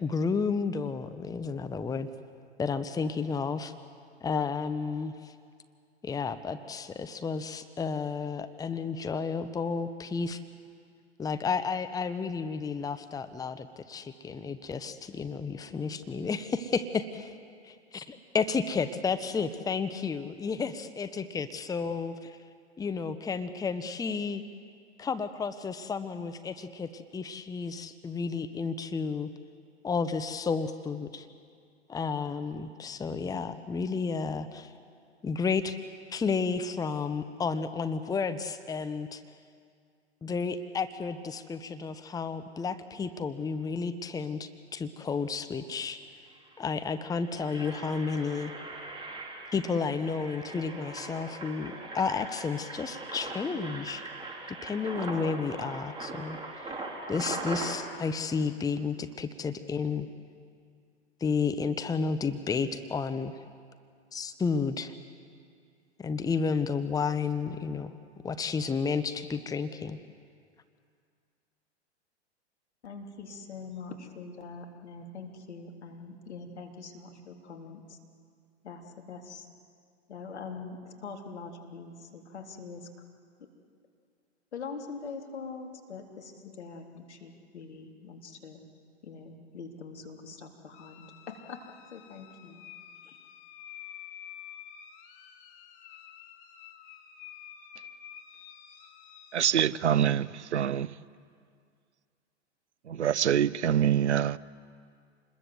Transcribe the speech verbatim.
groomed, or there's another word that I'm thinking of. Um, yeah, but this was uh, an enjoyable piece. Like I, I, I really, really laughed out loud at the chicken. It just, you know, you finished me. Etiquette, that's it. Thank you. Yes, etiquette. So, you know, can can she come across as someone with etiquette if she's really into all this soul food? Um, so yeah, really a great play from on on words and very accurate description of how Black people, we really tend to code switch. I, I can't tell you how many people I know, including myself, who our accents just change depending on where we are. So this this I see being depicted in the internal debate on food, and even the wine, you know, what she's meant to be drinking. Thank you so much, Frida. No, thank you, and yeah, thank you so much for your comments. Yes, I guess, you know, um, it's part of a larger piece. So Cressy is belongs in both worlds, but this is the day I think she really wants to, you know, leave the Muzungu stuff behind. So thank you. I see a comment from, what did I say, Kemi, uh,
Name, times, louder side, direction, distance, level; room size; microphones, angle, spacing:
voice 1, 0.0-2.1 2.6-3.7 4.2-5.3 6.0-10.4 11.2-17.3 17.6-22.4 22.8-24.4 25.0-29.3 29.8-31.3 31.9-34.7 35.2-35.8 36.1-39.2 40.2-46.0 46.6-48.5 49.5-54.0 54.6-56.8 57.1-60.1 61.2-63.3 64.1-64.9 66.0-67.9 68.2-70.0, left 5 dB, 10° left, 1.0 m, -32 dB
Engine, 46.0-46.1 46.4-46.6 47.0-57.8, right 2 dB, 15° right, 4.2 m, -40 dB
voice 2, 72.8-78.0 78.6-79.5 80.1-82.9 83.4-83.5 84.5-88.6 89.0-92.6 93.0-93.2, left 4 dB, 75° left, 3.5 m, -43 dB
sound 1, 90.7-99.7, left 10 dB, 45° left, 2.4 m, -49 dB
voice 3, 99.3-100.9 102.9-104.4, right 9 dB, 80° right, 0.7 m, -25 dB
28.0 x 21.0 x 7.9 m
figure-of-eight pair, 100°, 34 cm